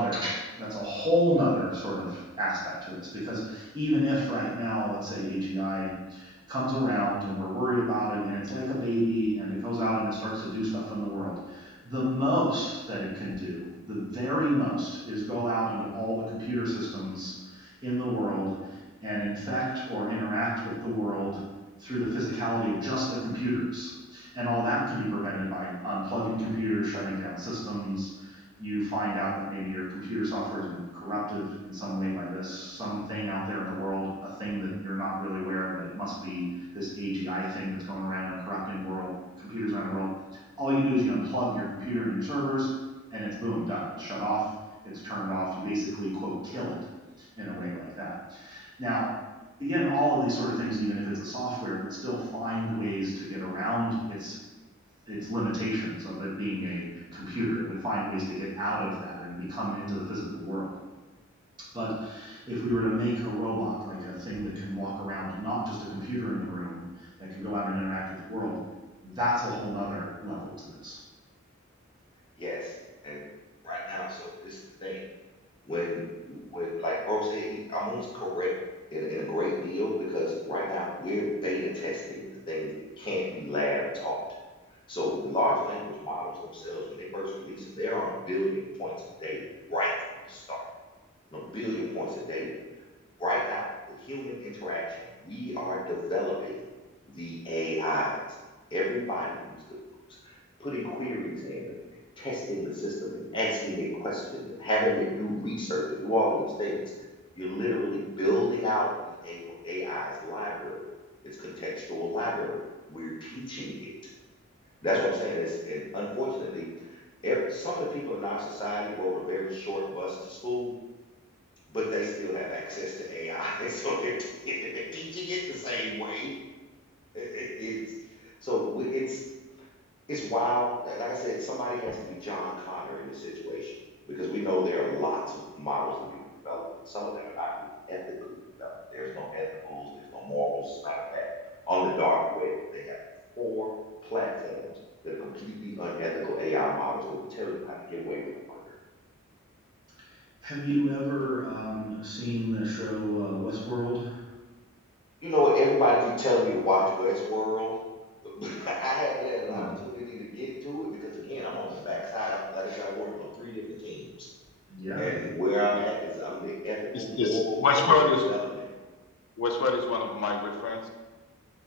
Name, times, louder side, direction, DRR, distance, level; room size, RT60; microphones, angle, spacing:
voice 1, 0.0-21.4 21.8-39.1 39.4-40.1 40.6-42.7 43.1-44.5 45.0-46.7 47.2-49.1 49.6-54.3 55.1-60.7 61.7-68.6 69.0-71.0 150.1-154.2 159.5-159.7 164.7-165.1, equal, 20° right, -7 dB, 1.2 m, -31 dB
voice 2, 72.4-72.7 73.0-73.2 73.6-75.0 75.7-78.5 78.9-82.7 83.0-84.2 84.9-88.9 89.2-89.9 90.3-90.6 91.3-92.6 93.2-96.6 97.1-98.2 98.7-99.8 100.2-100.3 100.6-101.8 102.2-106.8 107.4-110.9 111.4-112.6 112.9-113.9 114.8-120.7 121.7-126.3 127.1-127.8 128.2-129.2 130.1-133.7 134.1-141.2 141.7-143.0 143.4-143.7 144.0-144.7 145.0-148.7 155.2-157.7 158.2-164.3 165.0-168.0 168.3-168.4, left 1 dB, 25° left, -4 dB, 0.8 m, -31 dB
voice 3, 166.9-168.3 169.4-170.9, left 4 dB, 70° left, 3 dB, 0.4 m, -25 dB
4.2 x 3.5 x 2.8 m, 1.2 s
head